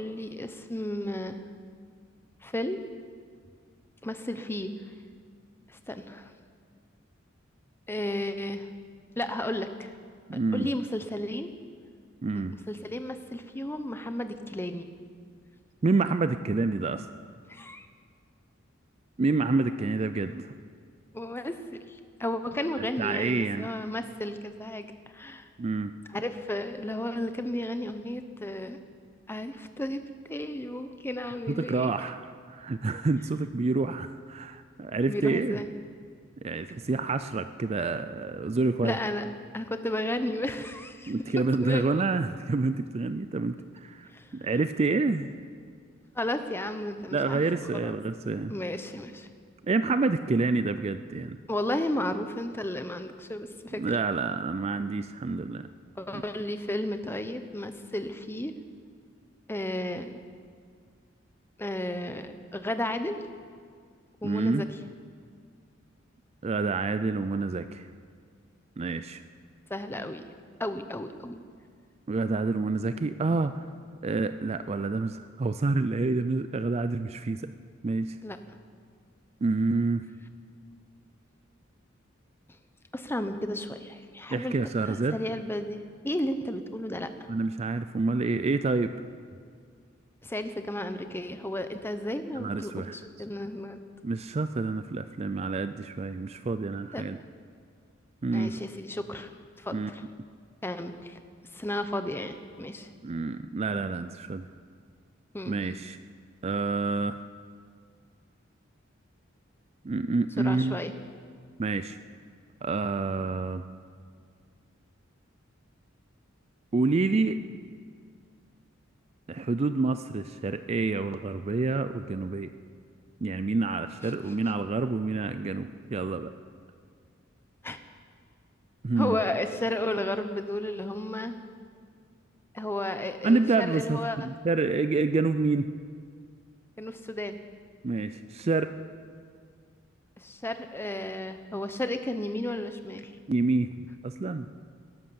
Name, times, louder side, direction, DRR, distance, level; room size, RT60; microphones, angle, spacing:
voice 1, 0.0-1.4 2.4-2.8 4.0-4.7 5.7-6.3 7.9-8.7 9.2-9.9 10.5-11.5 12.7-14.9 17.5-17.9 21.1-25.5 26.1-28.8 29.3-30.0 30.2-31.9 35.1-35.7 38.8-39.3 39.5-41.1 41.6-41.9 44.1-44.3 46.1-47.4 47.7-48.0 48.5-49.3 51.5-53.8 56.0-58.5 59.5-60.2 61.6-63.2 64.2-64.7 69.7-70.2 70.6-71.4 78.2-78.4 82.9-84.6 84.9-87.3 90.2-93.8 96.9-97.0 98.3-99.3 99.6-100.0 100.6-101.2 101.5-102.9 105.3-105.5 110.4-110.9 124.0-124.1 127.6-127.8 128.9-131.3 132.5-134.3 136.8-137.4 140.2-143.1, left 1 dB, 10° left, 9 dB, 0.8 m, -33 dB
voice 2, 10.3-10.7 12.2-12.6 15.8-17.1 19.2-20.5 23.0-23.7 25.6-25.9 31.5-35.6 36.4-39.0 41.1-45.3 47.1-48.5 49.7-51.4 53.7-55.7 56.1-56.2 64.2-64.7 66.4-67.9 68.8-69.2 72.1-73.6 74.0-77.5 77.8-78.2 79.4-80.0 84.3-85.2 87.3-88.9 92.3-93.0 94.0-97.2 98.2-98.5 99.7-99.9 103.0-104.5 105.5-106.0 106.4-107.2 109.8-110.8 111.6-112.0 112.6-113.7 116.7-117.4 119.3-122.5 123.2-126.3 128.8-129.2 133.2-135.7 137.8-138.7 143.3-144.5, right 3 dB, 30° right, 11 dB, 0.4 m, -28 dB
17.0 x 11.5 x 7.0 m, 2.1 s
head